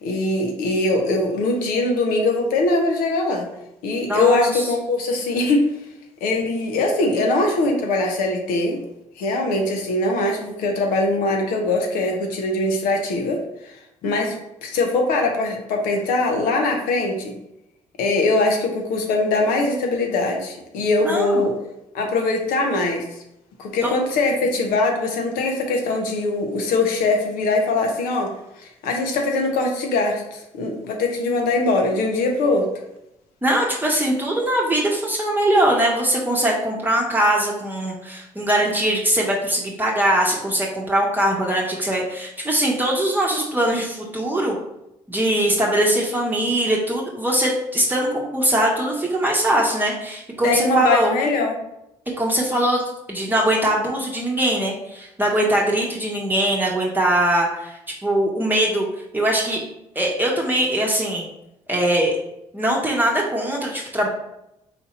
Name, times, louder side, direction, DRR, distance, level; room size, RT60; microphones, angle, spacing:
voice 1, 0.0-3.4 3.8-5.6 6.2-8.8 9.2-13.8 14.0-14.3 14.6-17.3 18.0-21.6 21.9-23.0 23.6-28.3 28.6-32.7 50.4-51.6, left 2 dB, 80° left, 2 dB, 0.9 m, -22 dB
voice 2, 4.1-4.7 21.0-21.4 23.8-23.9 33.4-44.6 45.1-51.2 52.2-52.8 53.1-58.9 59.1-59.6 59.9-61.3 61.7-62.2 62.5-64.1, right 1 dB, 15° right, -3 dB, 1.0 m, -21 dB
4.2 x 2.7 x 4.2 m, 0.85 s
supercardioid pair, 65°, 14 cm